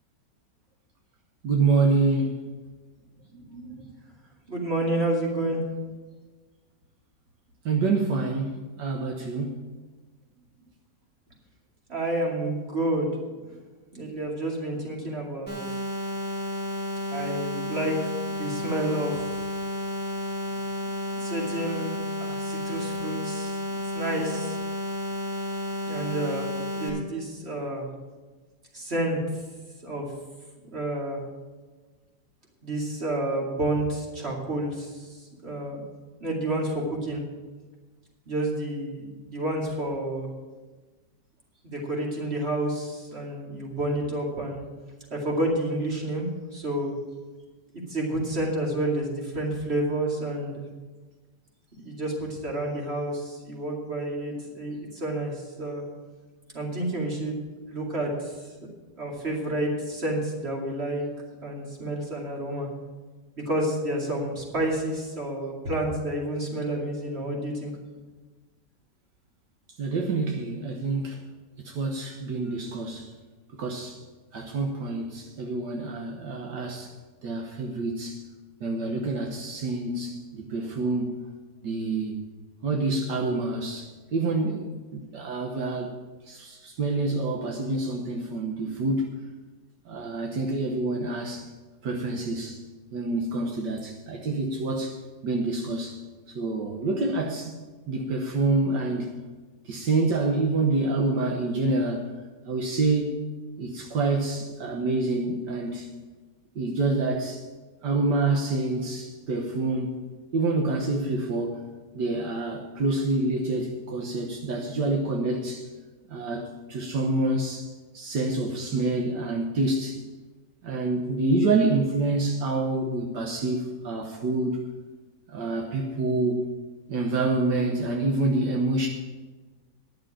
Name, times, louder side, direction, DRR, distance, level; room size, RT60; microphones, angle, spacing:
voice 1, 1.4-2.4 7.7-9.6 69.8-71.2 71.6-73.1 73.6-74.0 74.3-76.9 77.2-78.2 78.6-81.3 81.6-82.2 82.6-85.9 86.3-89.1 89.9-91.5 91.8-92.6 92.9-95.0 95.2-96.0 96.4-97.5 97.9-99.2 99.7-102.1 102.5-103.2 103.6-105.9 106.6-107.4 107.8-110.0 110.3-111.6 112.0-115.7 116.1-120.0 120.6-124.6 125.3-126.5 126.9-128.9, right 3 dB, 75° right, 1 dB, 1.7 m, -27 dB
voice 2, 3.3-3.8 4.5-5.6 11.9-13.1 13.9-15.6 17.1-19.2 21.2-23.6 23.9-24.6 25.9-26.5 26.7-27.9 28.7-29.2 29.8-30.1 30.7-31.2 32.6-35.8 36.2-37.2 38.3-40.3 41.6-44.6 45.1-46.3 46.5-46.9 47.9-50.6 51.8-55.8 56.5-57.4 57.7-58.3 59.0-61.1 61.4-62.7 63.5-67.7, right 1 dB, 35° right, -1 dB, 2.7 m, -29 dB
sound 1, 15.5-26.9, left 1 dB, 60° right, 4.1 m, -31 dB
10.5 x 6.8 x 8.8 m, 1.3 s
omnidirectional pair, 1.9 m